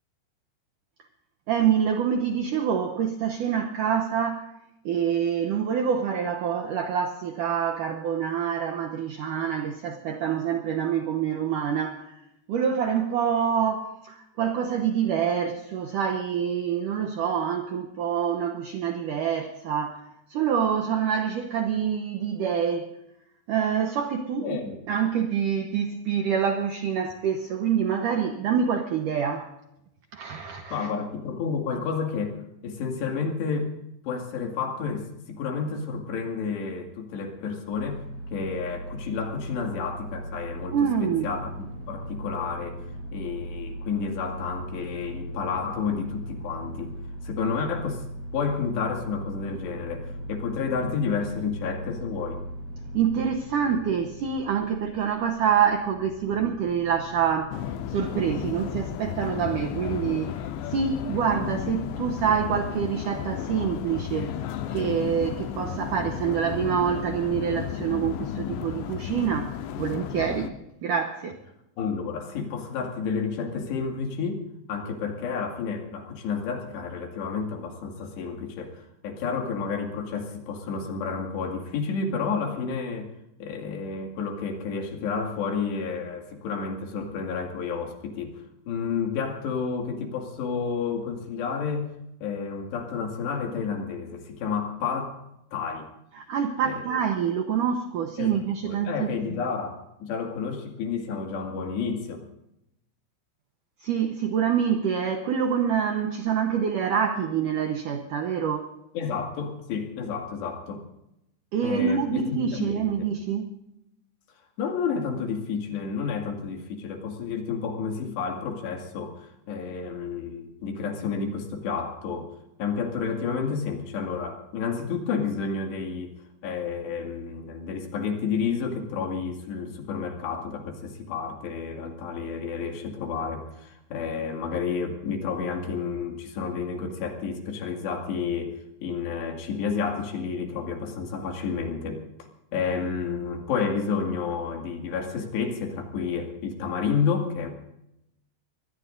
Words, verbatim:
Emil, come ti dicevo, ho questa cena a casa e non volevo fare la, co- la classica carbonara matriciana che si aspettano sempre da me come romana. Volevo fare un po' qualcosa di diverso, sai, non lo so, anche un po' una cucina diversa. Solo sono alla ricerca di, di idee. Eh, so che tu anche ti, ti ispiri alla cucina spesso, quindi magari dammi qualche idea. Ma guarda, ti propongo qualcosa che essenzialmente può essere fatto e s- sicuramente sorprende tutte le persone, che è cuci- la cucina asiatica, sai, è molto Mm. speziata, molto particolare e quindi esalta anche il palato di tutti quanti. Secondo me pos- puoi puntare su una cosa del genere e potrei darti diverse ricette se vuoi. Interessante, sì, anche perché è una cosa, ecco, che sicuramente li lascia sorpresi, non si aspettano da me, quindi sì, guarda, se tu sai qualche ricetta semplice che, che possa fare, essendo la prima volta che mi relaziono con questo tipo di cucina, volentieri, grazie. Allora, sì, posso darti delle ricette semplici, anche perché alla fine la cucina asiatica è relativamente abbastanza semplice. È chiaro che magari i processi possono sembrare un po' difficili, però alla fine eh, quello che, che riesci a tirare fuori eh, sicuramente sorprenderà i tuoi ospiti. Un piatto che ti posso consigliare è un piatto nazionale thailandese, si chiama Pad Thai. Ah, il pad Eh, thai, lo conosco, sì, mi piace esatto, eh, vedi, tantissimo. già, già lo conosci, quindi siamo già a un buon inizio. Sì, sicuramente è quello con... ehm, ci sono anche delle arachidi nella ricetta, vero? Esatto, sì, esatto, esatto. E non è Eh, difficile, mi esteticamente. dici? No, non è tanto difficile, non è tanto difficile. Posso dirti un po' come si fa il processo ehm, di creazione di questo piatto. È un piatto relativamente semplice. Allora, innanzitutto hai bisogno dei, ehm, degli spaghetti di riso che trovi sul supermercato da qualsiasi parte, in realtà li, li riesci a trovare. Eh, magari li trovi anche in, ci sono dei negozietti specializzati in eh, cibi asiatici, li li trovi abbastanza facilmente. Ehm, poi hai bisogno di diverse spezie, tra cui il tamarindo, che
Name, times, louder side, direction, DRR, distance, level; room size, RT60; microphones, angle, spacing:
voice 1, 1.5-4.5 4.9-12.2 12.5-22.9 23.5-24.6 24.9-29.5 30.1-30.9 40.7-41.3 52.9-57.6 57.9-64.4 64.7-70.5 70.8-71.4 96.2-99.4 103.8-108.7 111.5-113.5, right 8 dB, 75° right, 5 dB, 1.9 m, -26 dB
voice 2, 24.4-24.8 30.7-32.4 32.6-33.7 34.0-38.0 38.3-42.8 43.1-47.0 47.2-48.0 48.3-52.4 71.8-74.4 74.7-83.1 83.4-91.9 92.2-95.2 95.5-95.9 96.6-96.9 98.2-99.7 100.0-102.2 108.9-110.8 111.6-113.1 114.6-122.3 122.6-126.2 126.4-142.0 142.5-147.5, left 5 dB, 70° left, 3 dB, 4.2 m, -30 dB
sound 1, 37.7-53.3, right 1 dB, 45° right, 6.9 m, -38 dB
sound 2, 41.2-59.6, left 3 dB, 40° left, 4.4 m, -47 dB
sound 3, 57.5-70.5, left 10 dB, 90° left, 3.2 m, -33 dB
24.0 x 19.5 x 2.6 m, 0.83 s
omnidirectional pair, 5.2 m